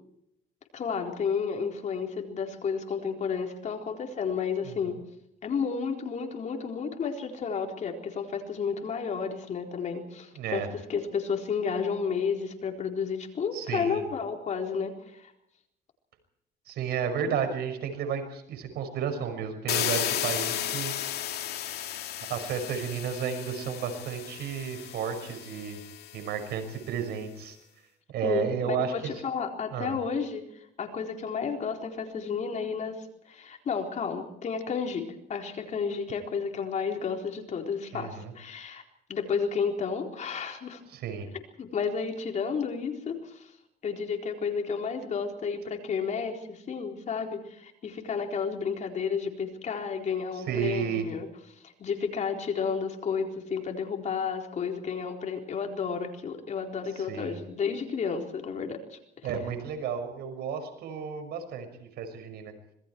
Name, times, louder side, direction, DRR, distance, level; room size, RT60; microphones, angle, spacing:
voice 1, 0.7-5.0 5.4-15.3 17.2-17.4 28.2-35.0 35.3-38.8 39.1-40.8 41.6-43.5 43.8-51.3 51.6-59.3, left 6 dB, 45° left, 2 dB, 4.1 m, -32 dB
voice 2, 10.3-10.7 13.5-14.0 16.7-20.9 22.3-25.8 26.1-27.6 28.1-28.9 29.7-30.0 37.9-38.3 40.9-41.3 50.4-51.1 57.0-57.4 59.2-62.5, right 7 dB, 75° right, 7 dB, 5.9 m, -32 dB
sound 1, 19.7-26.5, left 11 dB, 70° left, 2.6 m, -34 dB
26.0 x 21.5 x 4.7 m, 0.77 s
cardioid pair, 110°, 17 cm